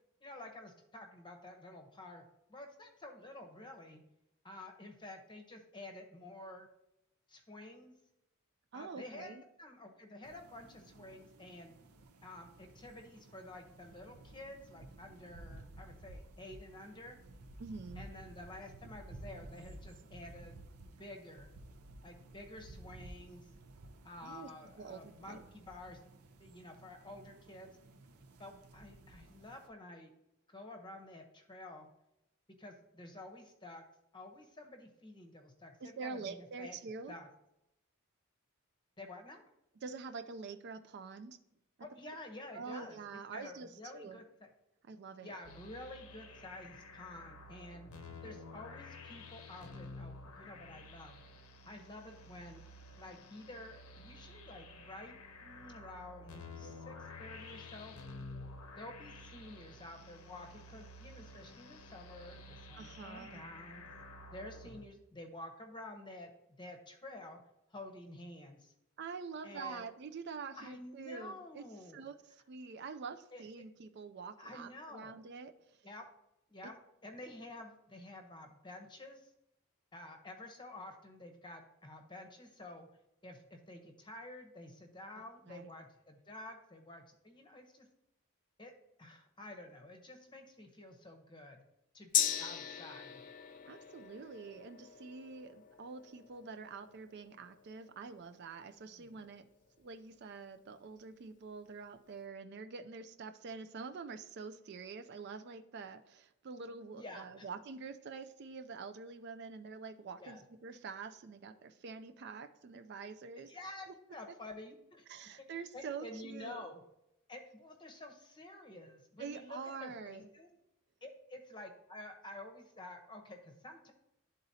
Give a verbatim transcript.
You know, like I was talking about that little part. Well, it's not so little, really. Uh, in fact, they just added more swings. Uh, Oh, they had okay. some, okay, they had a bunch of swings and um, activities for like the little kids, like under, I would say eight and under. Hmm. And then the last time I was there, they had just added bigger, like bigger swings, Oh, uh, for the uh, older kids. monkey bars, you know, for older kids. But I, I love when I go around that trail because there's always ducks, always somebody feeding those ducks. Is They've there got a to be lake a there bag of too? ducks. They what now? Does it have, like, a lake or a pond at Oh the park? yeah, yeah, it Oh, does. yeah, It's got ours a does really too. good si I love it. yeah, really good sized pond, and there's always people out there. Oh, you know what I love? I love it when like either usually like right mm, around six thirty or so, there'll be seniors out there walking because you know, especially in the summer, the sun's going Uh-huh. down. There are seniors. They walk around that that trail holding hands, I love and that. They do that out here I too. It's know. so sweet. I love It, it, seeing people walk I laps know. around it. Yep, yep. It's And they have they have uh, benches. Uh, ever so often, they've got uh, benches. So if if they get tired, they sit that's down. They nice. watch the ducks. They watch. You know, it's just it. I don't know. It just makes me feel so good to be outside. Absolutely, and to see all the people that are out there being active, I love that, especially when it's like you said, the older people, they're out there and they're getting their steps in, and some of them are so serious. I love, like, the the little w Yeah. uh, walking groups that I see of the elderly women, and they're, like, walking Yes. super fast, and they got their fanny packs and their visors. Yes. Isn't that funny? They're and, so and you cute. know, and well, they're so serious. When They you look at their are. faces, it, it's like I, I always uh, okay, because sometimes.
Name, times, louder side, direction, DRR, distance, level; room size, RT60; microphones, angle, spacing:
voice 1, 0.2-2.2 2.5-4.0 4.4-6.7 7.3-7.9 8.7-11.7 12.2-17.2 18.0-20.5 20.8-21.5 22.0-23.5 24.0-26.0 26.4-27.7 28.4-30.1 30.5-31.9 32.6-33.8 34.1-36.8 37.1-37.3 39.0-39.4 41.8-44.5 45.2-47.9 48.2-51.2 51.7-52.6 53.0-57.9 58.8-63.8 64.3-66.3 66.6-67.4 67.7-68.7 69.4-69.8 70.6-72.0 73.3-73.4 74.4-75.2 75.8-76.1 76.5-76.8 77.0-79.3 79.9-82.9 83.2-87.9 88.6-88.7 89.0-91.6 91.9-93.2 98.9-99.1 106.9-107.4 110.2-110.4 113.4-113.9 114.1-115.0 115.7-116.8 117.3-120.5 121.0-123.9, left 1 dB, 20° left, 5 dB, 0.8 m, -50 dB
voice 2, 8.7-9.4 17.6-18.1 24.2-24.5 24.8-25.0 25.3-25.4 35.8-37.2 39.8-41.4 42.1-42.2 42.5-44.2 44.8-45.4 62.8-63.4 69.0-71.6 71.9-75.9 76.6-76.7 85.1-85.7 93.7-99.5 99.8-113.5 113.9-114.0 115.1-116.6 119.2-120.3, right 5 dB, 50° right, 8 dB, 0.4 m, -46 dB
sound 1, 10.2-29.7, right 1 dB, 85° right, 0.7 m, -54 dB
sound 2, 45.4-64.9, left 2 dB, 80° left, 0.7 m, -51 dB
Gong, 92.1-99.9 100.2-100.3, left 9 dB, 35° left, 0.4 m, -40 dB
11.5 x 3.9 x 2.7 m, 0.86 s
head